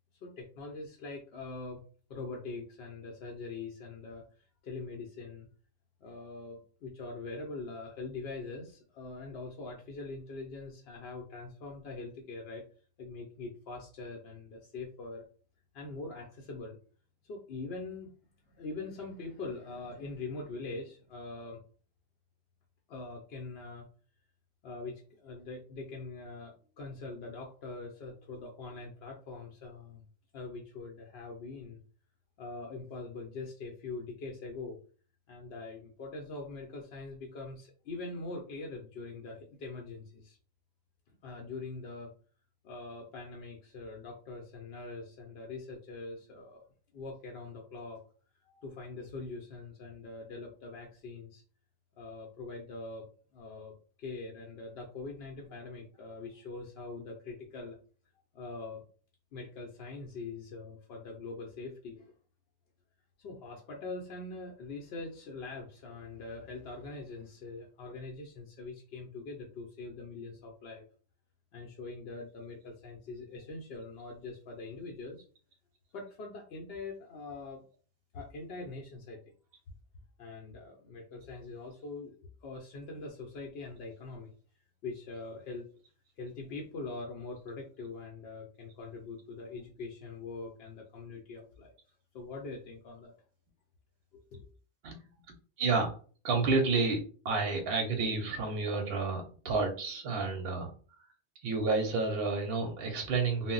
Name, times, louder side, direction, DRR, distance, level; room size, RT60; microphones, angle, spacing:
voice 1, 0.2-1.8 2.1-4.2 4.6-5.5 6.0-12.7 13.0-15.3 15.7-16.8 17.3-18.1 18.5-21.6 22.9-23.9 24.6-30.0 30.3-31.8 32.4-34.8 35.3-40.4 41.2-42.1 42.6-46.7 46.9-48.0 48.4-51.4 52.0-53.1 53.3-57.8 58.3-58.8 59.3-62.1 63.2-70.8 71.5-75.2 75.9-77.6 78.1-79.2 80.2-84.3 84.8-85.7 86.2-91.7 92.1-93.1 94.1-94.5, left 3 dB, 70° left, 0 dB, 0.8 m, -43 dB
voice 2, 95.6-96.0 96.2-100.7 101.4-103.5, right 3 dB, 65° right, 3 dB, 0.7 m, -30 dB
2.0 x 2.0 x 3.7 m, 0.40 s
omnidirectional pair, 1.1 m